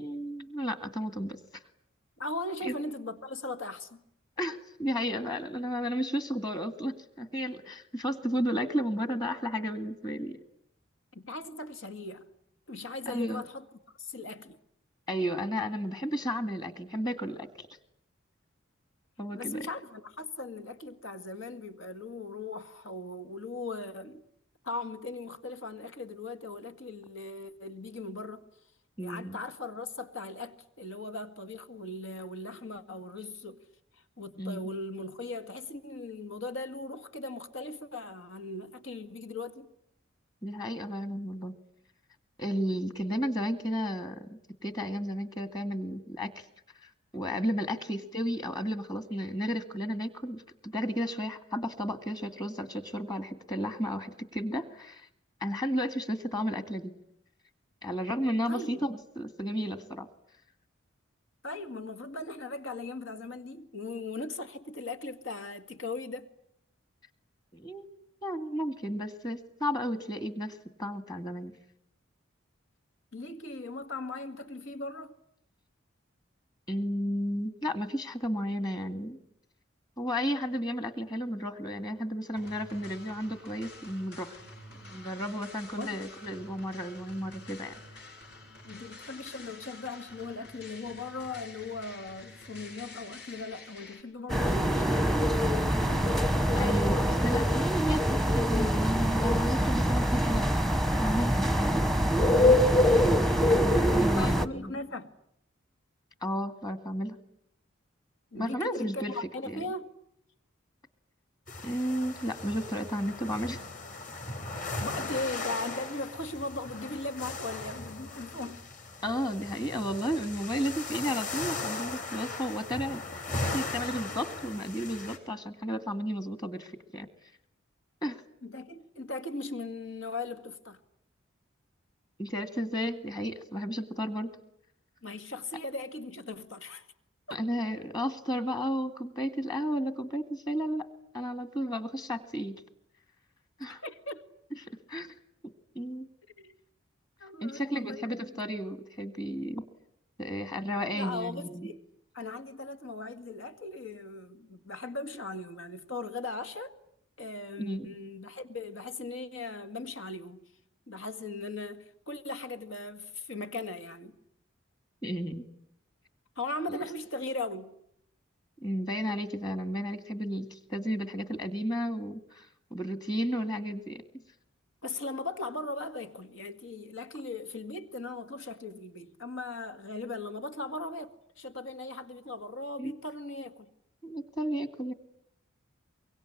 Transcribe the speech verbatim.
لا طماطم بس. هو انا شايفه ان انت تبطلي سلطه احسن. دي حقيقة فعلا، انا انا مش وش خضار اصلا. هي الفاست فود والاكل من بره ده احلى حاجة بالنسبة لي. انت عايزه تاكل سريع، مش عايزه اللي هو ايوه. تحط تفاصيل الاكل. ايوه انا انا ما بحبش اعمل الاكل، بحب اكل الاكل. هو بس مش كده. عارفه، انا حاسه ان الاكل بتاع زمان بيبقى له روح و- وله طعم تاني مختلف عن الاكل دلوقتي، او الاكل اللي اللي بيجي من بره. يعني انت امم. عارفه الرصه بتاع الاكل اللي هو بقى الطبيخ وال- واللحمه او الرز والط- امم. والملوخيه، تحس ان الموضوع ده له روح كده مختلفه عن الاكل اللي بيجي دلوقتي. دي حقيقة فعلا والله. ال... كان دايما زمان كده، التيتا ايام زمان كده تعمل الاكل، وقبل ما الاكل يستوي او قبل ما خلاص ن- نغرف كلنا ناكل، تاخدي كده شويه حبه في طبق كده، شويه رز على شويه شوربه على حته اللحمه او حته الكبده. انا لحد دلوقتي مش ناسيه طعم الاكله دي، على الرغم انها طيب. بسيطه بس بس جميله بصراحه. طيب ما المفروض بقى ان احنا نرجع الايام بتاع زمان دي و- ونكسر حته الاكل بتاع التيك أواي ده. يعني ممكن، بس صعب قوي تلاقي بنفس الطعم بتاع زمان. ليكي مطعم معين بتاكلي فيه بره؟ أمم، لا مفيش حاجه معينه يعني. هو اي حد بيعمل اكل حلو بنروح له، يعني اي حد مثلا بنعرف ان الريفيو عنده كويس بنروح له. نجربه مثلا كل كل اسبوع مره، اسبوعين مره كده يعني. انت بتحبي السندوتشات بقى، مش اللي هو الاكل اللي هو بره اللي هو صينيات او اكل ده، لا هو انت بتحبي برضه الاكل البيت؟ ايوه اصل الاكل يعني بياكل يعني، لو بياكل الصراحه حلو فاهمة؟ بتعرفي تعملي كنافه؟ اه بعرف اعملها. بعرف ليكي اعملها بس مش تركات بيرفكت معينه يعني. فيها؟ مم، لا بشوف طريقتها على النت وبعملها. وقت ايه ده، انت قبل ما تخشي المطبخ بتجيبي اللاب معاك ولا بالتليفون؟ اه دي حقيقة والله، الموبايل لازم في ايدي على طول عشان اظبط الوصفة واتابع الاكل بتعمل بالظبط والمقادير بالظبط عشان حاجة تطلع مني مظبوطة بيرفكت يعني. انت اكيد انت اكيد مش من النوعيه اللي بتفطر. انت عرفت ازاي؟ دي حقيقة بس ما بحبش الفطار برضه. ما هي الشخصيه دي اكيد مش هتفطر. انا افطر بقى وكوباية القهوة ولا كوباية الشاي؟ لا لا لا، انا على طول بقى بخش على التقيل. مم. انت الله شكلك بتحبي يخليك. تفطري وبتحبي لا الروقان هو يعني. بصي، انا عندي ثلاث مواعيد للاكل، آه، بحب امشي عليهم، يعني فطار غدا عشاء. آم، مم. بحب بحس ان هي بمشي عليهم. بحس ان انا كل حاجه تبقى في مكانها يعني. مم. هو انا عامه ما بحبش التغيير قوي. مم، باين عليكي فعلا، باين عليكي تحبي تلتزمي بالحاجات القديمة و... وبالروتين والحاجات دي يعني. بس لما بطلع بره بقى باكل، يعني انت الاكل في البيت ان انا ما اطلبش اكل في البيت، اما غالبا لما بطلع بره باكل، شيء طبيعي ان اي حد بيطلع بره مم، بيضطر انه ياكل. بيضطر ياكل.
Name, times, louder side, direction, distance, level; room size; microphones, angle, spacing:
voice 1, 0.0-1.6 2.6-2.8 4.4-10.4 13.1-13.4 15.1-17.7 19.2-19.6 29.0-29.4 34.4-34.6 40.4-41.5 42.4-46.5 46.8-55.1 55.4-56.9 57.8-60.1 67.5-71.6 76.7-79.2 80.0-84.4 84.7-87.8 96.6-100.5 101.0-101.8 102.2-102.6 102.9-103.0 103.6-104.7 106.2-107.2 108.3-109.1 109.5-109.6 111.6-113.6 119.0-123.0 123.3-127.1 128.0-128.2 132.2-134.3 137.3-140.8 141.1-142.6 143.6-143.8 144.9-145.1 145.8-146.1 147.4-149.7 150.2-151.7 157.6-158.0 165.0-165.5 166.7-166.8 168.6-174.2 182.8-183.0 184.0-184.9, equal, 20° left, 2.0 m, -33 dB
voice 2, 2.2-4.0 11.1-12.3 12.7-13.6 14.0-14.6 19.3-24.2 24.6-28.4 29.0-33.6 34.2-39.7 58.5-58.8 61.4-66.3 73.1-75.1 85.7-86.0 88.6-96.3 104.0-105.1 108.3-109.9 114.8-118.6 128.4-130.8 135.0-136.9 137.3-137.4 143.8-144.2 146.4-146.5 147.2-148.0 150.9-151.9 152.1-156.8 157.2-160.4 160.9-164.2 166.4-167.8 174.8-183.7, left 2 dB, 75° left, 2.1 m, -39 dB
sound 1, 82.3-94.0, left 2 dB, 55° left, 7.3 m, -49 dB
sound 2, 94.3-104.5, equal, ahead, 1.0 m, -24 dB
sound 3, 111.5-125.2, left 3 dB, 40° left, 5.8 m, -38 dB
24.0 x 23.5 x 10.0 m
head